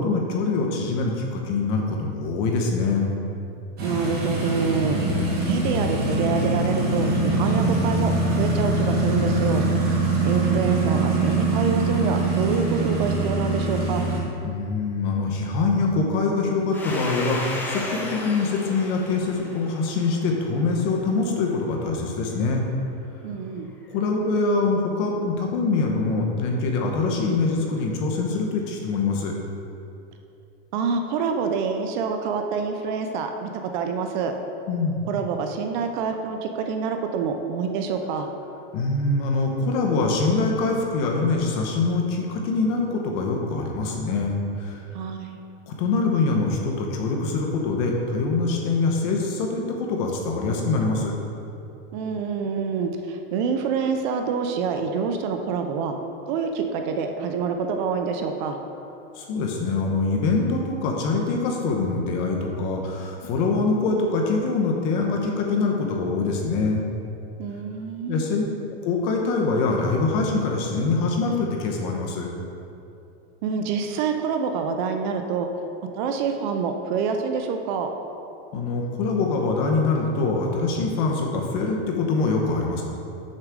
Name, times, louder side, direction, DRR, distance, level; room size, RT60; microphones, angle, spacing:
voice 1, 0.0-3.1 14.4-22.6 23.9-29.3 34.7-35.0 38.7-44.8 45.7-51.1 59.2-66.8 68.1-68.4 68.8-72.3 78.5-82.8, left 3 dB, 45° left, 1 dB, 1.1 m, -24 dB
sound 1, 3.8-14.2, right 2 dB, 30° right, 1.6 m, -23 dB
voice 2, 3.8-5.0 5.4-9.7 10.2-14.0 23.2-23.7 30.7-34.3 35.1-38.3 44.9-45.4 51.9-55.9 56.3-58.6 67.4-68.3 73.4-75.5 75.9-77.9, right 5 dB, 50° right, 5 dB, 0.6 m, -26 dB
Domestic sounds home sounds, 16.7-21.1, left 1 dB, 5° left, 0.3 m, -34 dB
6.5 x 6.1 x 3.6 m, 2.7 s
supercardioid pair, 155°, 32 cm